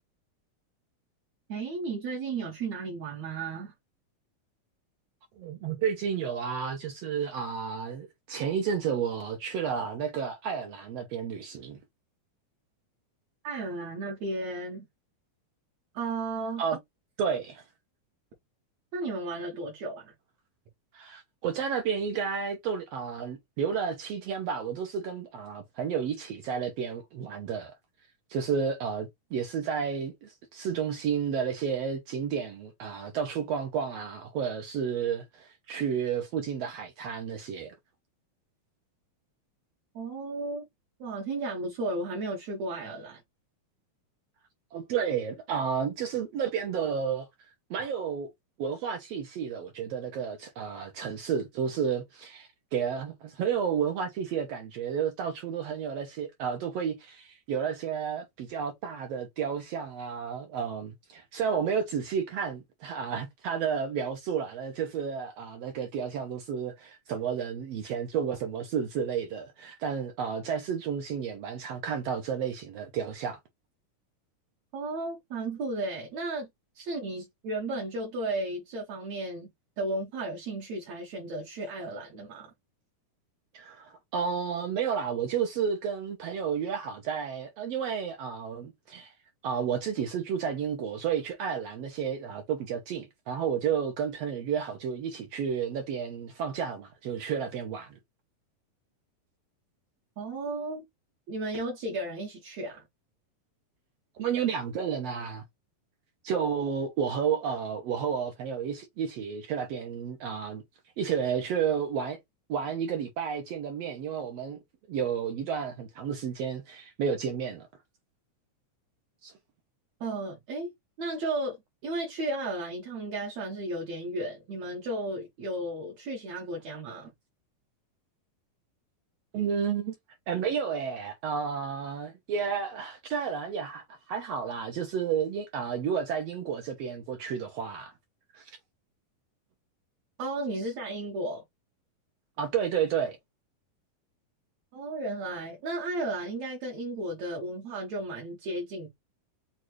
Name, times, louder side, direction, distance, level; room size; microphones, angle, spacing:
voice 1, 1.5-3.7 13.4-14.9 15.9-16.6 18.9-20.1 40.0-40.6 41.0-43.2 74.7-76.5 76.8-79.5 79.8-82.5 100.2-100.8 101.3-102.8 120.0-120.7 121.0-121.6 121.8-127.1 140.2-141.4 144.7-148.9, right 2 dB, 65° right, 2.2 m, -34 dB
voice 2, 5.4-11.8 16.6-16.8 17.2-17.6 20.9-27.7 28.3-37.7 44.7-47.3 47.7-48.3 48.6-73.4 83.5-89.1 89.4-98.0 104.2-105.4 106.2-110.6 111.0-112.2 112.5-114.6 114.9-117.7 119.2-119.3 129.3-129.9 130.3-137.9 138.3-138.5 142.4-143.2, right 7 dB, 80° right, 1.4 m, -31 dB
6.3 x 2.3 x 3.1 m
omnidirectional pair, 3.8 m